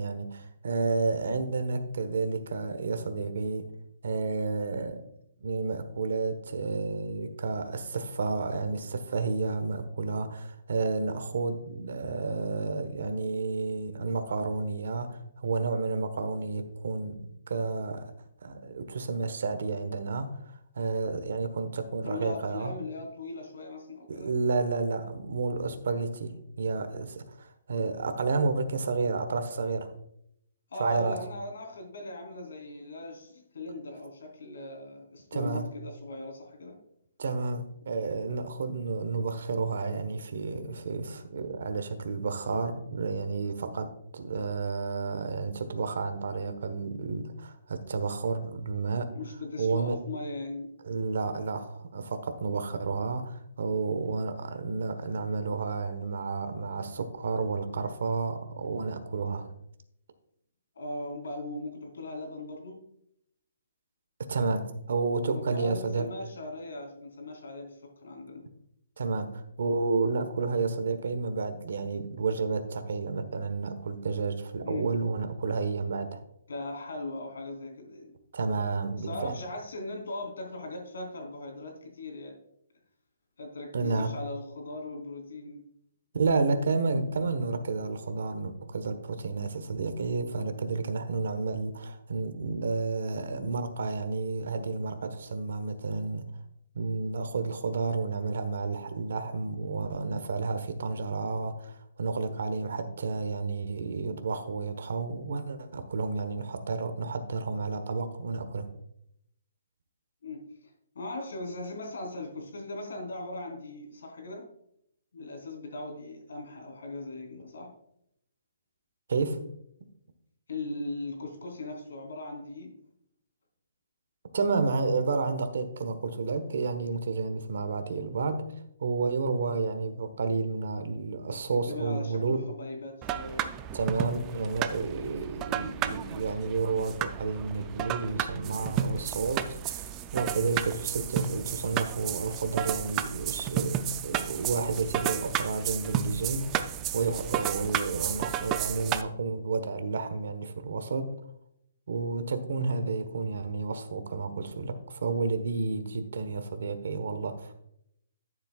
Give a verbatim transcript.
يعني. آه، عندنا كذلك يا صديقي آه، من المأكولات آه، كالسفة. يعني السفة هي مأكولة آه، نأخذ آه، يعني المقارونية. هو نوع من المقارونية يكون ك تسمى الشعرية عندنا. آه، يعني كنت تكون اللي هو رقيقة. الأقلام اللي هي طويلة شوية مثلا أو كده. لا لا لا، مو الأسباجيتي، هي س- آه، أقلام ولكن صغيرة، أطراف صغيرة، اه اه، لا، شعيرات. انا انا واخد بالي عامله زي اللي هي سلندر او شكل آه، اسطوانات تمام. كده صغيره، صح كده؟ تمام. آه، نأخذ ن- نبخرها يعني في, في, في على شكل بخار، يعني فقط آه، يعني تطبخ عن طريق ال- التبخر الماء. مش بتسلقها في ميه يعني؟ لا لا، فقط نبخرها ونعملها يعني مع مع السكر والقرفة ونأكلها. اه، وبقى- وممكن تحط لها لبن برضو. تمام. وتبقى لي يا اه، بنسميها صديقي. الشعريه، بنسميها شعريه بالسكر عندنا. تمام. ونأكلها يا صديقي ما بعد يعني الوجبات الثقيلة، مثلا نأكل الدجاج في الأول امم ونأكلها أيام بعدها. كحلوى او حاجه زي كده يعني. تمام بس معرفش، بالفعل. حاسس ان انتوا اه بتاكلوا حاجات فيها كربوهيدرات كتير يعني، ما تركزوش على نعم. الخضار والبروتين. لا لا، كمان كمان نركز على الخضار، نركز على البروتينات يا صديقي. فكذلك نحن نعمل آه، مرقة. يعني هذه المرقة تسمى مثلا، نأخذ الخضار ونعملها مع الح- اللحم ونفعلها في طنجرة ونغلق عليهم حتى يعني يطبخوا ويطهوا ونأكلهم. يعني نحضر نحضرهم على طبق ونأكلهم. امم ما اعرفش، بس حاسس مثلا أصل الكسكسي ده مثلا ده عباره عن دقيق، صح كده؟ بالاساس بتاعه دقيق قمح او حاجه زي كده، صح؟ كيف؟ الكسكسي نفسه عبارة عن دقيق. تمام. ع- عبارة عن دقيق كما قلت لك، يعني متجانس مع بعضه البعض، ويروى يعني بقليل من ال- الصوص بيتعمل أو على شكل البلور. حبيبات في الآخر. تمام. يعني يعني يروى بقليل من البلور يسمى أو الصوص. وكذلك تست- تصنف الخضر يعني ش- واحدة تلو الأخرى جنب اللزوم. ويخ- ويعني نقوم بوضع اللحم يعني في الوسط، وتكون هذا يكون يعني وصفه كما قلت لك، فهو لذيذ جدا يا صديقي والله.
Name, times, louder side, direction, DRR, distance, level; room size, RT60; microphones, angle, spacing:
voice 1, 0.0-3.6 4.0-5.0 5.4-17.2 17.5-18.0 18.4-22.7 24.1-29.9 30.8-31.2 35.3-35.6 37.2-49.1 49.6-50.0 50.8-59.5 64.3-66.1 69.0-76.2 78.3-79.3 83.7-84.1 86.1-96.2 96.7-108.7 119.1-119.4 124.3-128.5 128.8-132.4 133.7-151.1 151.9-157.5, right 4 dB, 60° right, 8 dB, 1.2 m, -31 dB
voice 2, 22.0-24.3 30.7-36.8 49.1-50.7 60.7-62.8 65.3-68.4 74.7-74.9 76.5-78.1 79.0-82.4 83.4-85.6 110.2-114.5 115.1-117.7 120.5-122.7 131.5-133.5, left 2 dB, 70° left, 2 dB, 3.6 m, -39 dB
sound 1, 133.0-149.0, right 10 dB, 15° right, 0.3 m, -33 dB
13.0 x 7.5 x 2.4 m, 0.75 s
hypercardioid pair, 180°, 0 cm